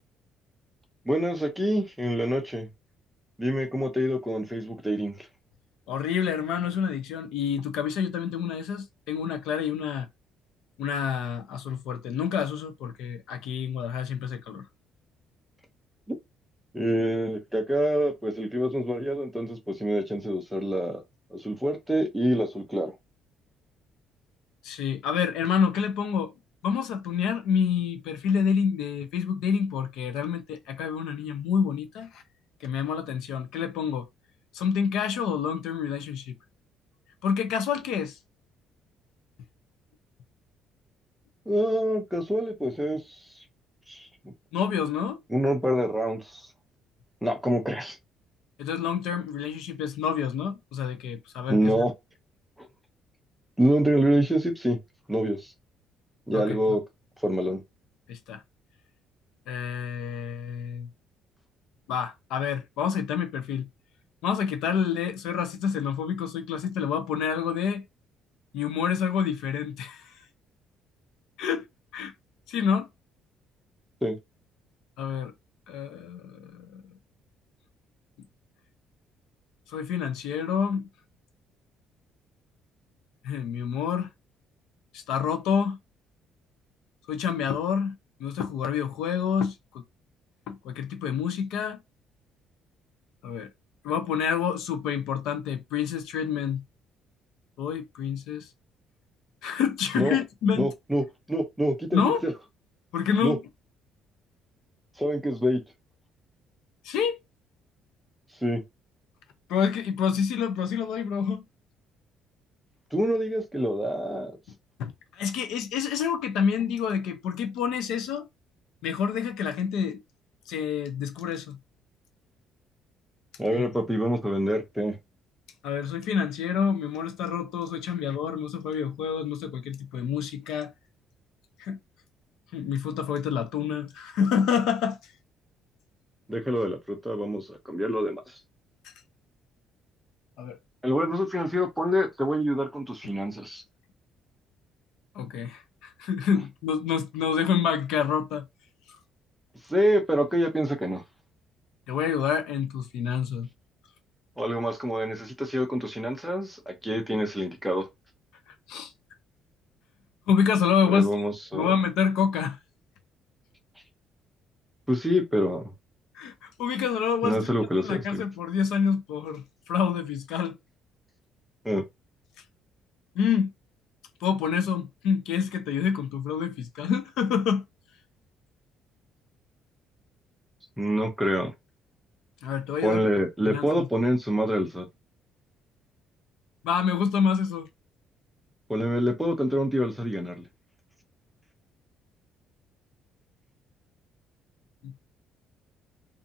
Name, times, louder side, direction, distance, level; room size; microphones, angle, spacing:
voice 1, 1.1-2.7 3.4-5.1 16.1-16.2 16.7-21.0 21.3-22.9 41.5-43.0 43.9-44.1 45.3-46.4 47.2-48.0 51.5-51.9 52.6-52.7 53.6-54.8 55.1-55.5 56.3-56.8 57.2-57.6 74.0-74.2 99.9-100.2 100.6-102.3 103.2-103.4 105.0-105.6 108.4-108.6 112.9-114.3 123.4-125.0 136.3-138.2 140.8-143.6 149.7-151.0 154.4-157.8 160.9-161.7 164.9-165.7 167.2-168.2 171.6-171.8 180.8-181.5 182.8-184.9 188.7-190.4, equal, ahead, 0.5 m, -26 dB
voice 2, 5.9-10.1 10.8-14.6 24.6-26.3 26.6-32.2 32.6-34.1 34.5-36.3 37.2-38.2 44.5-45.2 48.6-51.9 56.3-56.7 58.1-58.4 59.5-60.9 61.9-63.7 64.2-67.8 68.5-70.1 71.4-71.7 71.9-72.1 72.5-72.9 75.0-75.3 75.7-76.8 79.7-80.8 83.2-84.1 84.9-85.8 87.1-87.9 88.2-89.8 90.5-91.8 93.2-93.5 93.8-96.6 97.6-98.5 99.4-100.7 101.9-102.2 102.9-103.4 106.8-107.2 109.5-111.5 114.8-118.3 118.8-120.0 120.5-121.6 123.5-123.6 125.6-130.7 131.6-131.8 132.5-135.0 140.4-140.6 145.1-148.5 151.9-153.5 158.7-158.9 160.3-161.1 161.5-162.6 166.1-167.4 167.8-170.6 173.1-173.5 174.2-177.6 182.4-183.0 183.4-183.9 186.6-187.7 194.8-194.9, left 7 dB, 75° left, 0.5 m, -28 dB
2.6 x 2.5 x 2.6 m
cardioid pair, 180°, 0 cm